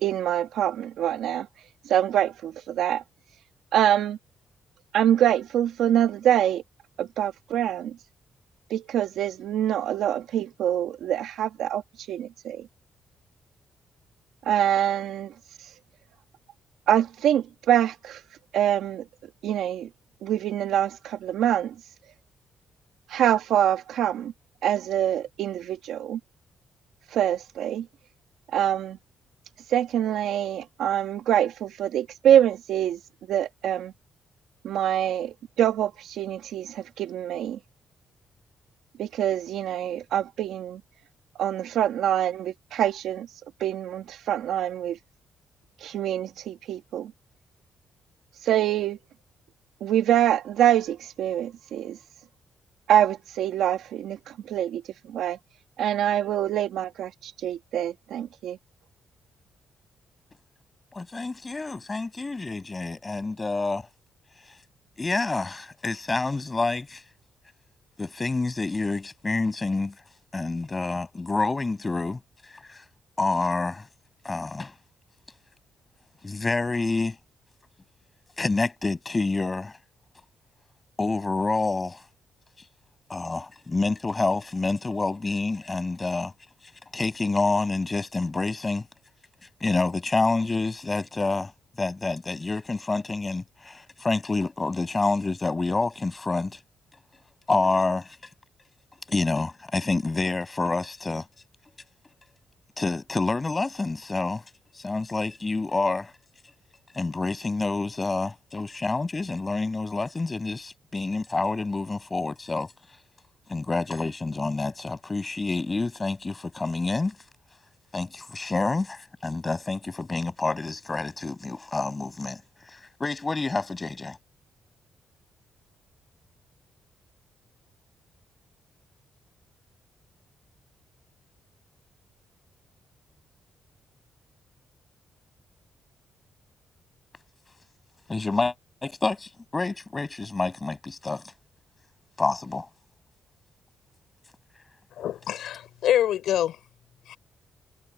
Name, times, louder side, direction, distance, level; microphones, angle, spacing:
voice 1, 0.0-1.5 1.9-3.0 3.7-4.2 4.9-6.6 7.0-8.0 8.7-11.8 12.1-12.6 14.5-15.3 16.9-18.2 18.5-19.0 19.4-19.9 20.2-21.7 23.1-24.3 24.6-26.2 27.1-27.9 28.5-29.0 29.7-33.0 33.3-33.9 34.6-37.6 39.0-40.8 41.4-43.3 43.6-45.0 45.8-47.1 48.4-49.0 49.8-52.0 52.9-54.8 55.1-55.4 55.8-58.6, right 11 dB, 85° right, 2.0 m, -25 dB
voice 2, 60.9-63.9 65.0-67.0 68.0-69.9 70.3-72.2 72.7-72.8 73.2-73.8 74.2-74.7 76.2-77.2 78.4-79.7 81.0-82.0 83.1-86.3 86.9-88.9 89.6-91.5 91.8-96.6 97.5-98.2 99.1-101.3 102.8-104.4 104.7-106.1 106.9-112.7 113.5-117.2 117.9-122.4 122.7-124.2 138.1-138.5 138.8-141.2 142.2-142.7, left 3 dB, 15° left, 7.2 m, -28 dB
voice 3, 145.0-146.6 147.1-147.2, left 11 dB, 80° left, 5.8 m, -25 dB
cardioid pair, 175°, 0 cm